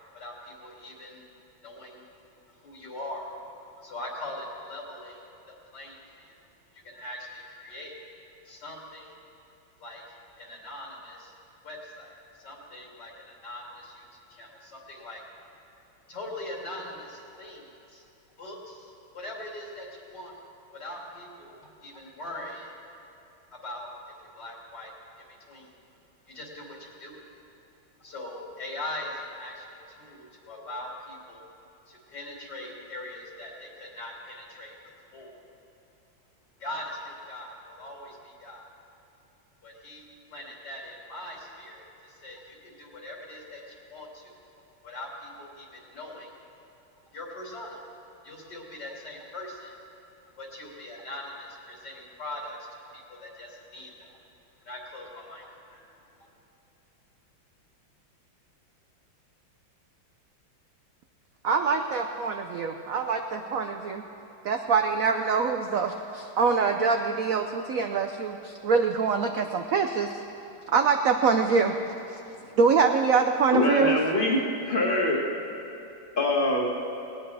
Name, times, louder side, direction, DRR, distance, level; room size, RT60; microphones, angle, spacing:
voice 1, 0.1-1.2 1.6-2.0 2.5-6.4 6.7-8.0 8.4-9.1 9.8-11.3 11.6-15.2 16.1-18.0 18.4-20.3 20.7-22.7 23.5-23.9 24.2-25.7 26.2-27.2 28.0-31.5 31.9-35.4 36.6-38.7 39.6-44.3 44.8-46.3 47.1-47.9 48.2-49.8 50.4-54.2 54.6-56.3, left 1 dB, 55° left, -3 dB, 3.2 m, -41 dB
voice 2, 61.4-64.0 64.4-70.2 70.7-71.7 72.6-74.0, right 5 dB, 65° right, 5 dB, 0.8 m, -24 dB
voice 3, 73.5-75.2 76.2-76.7, left 2 dB, 25° left, -2 dB, 1.9 m, -24 dB
18.5 x 18.5 x 3.4 m, 3.0 s
omnidirectional pair, 2.2 m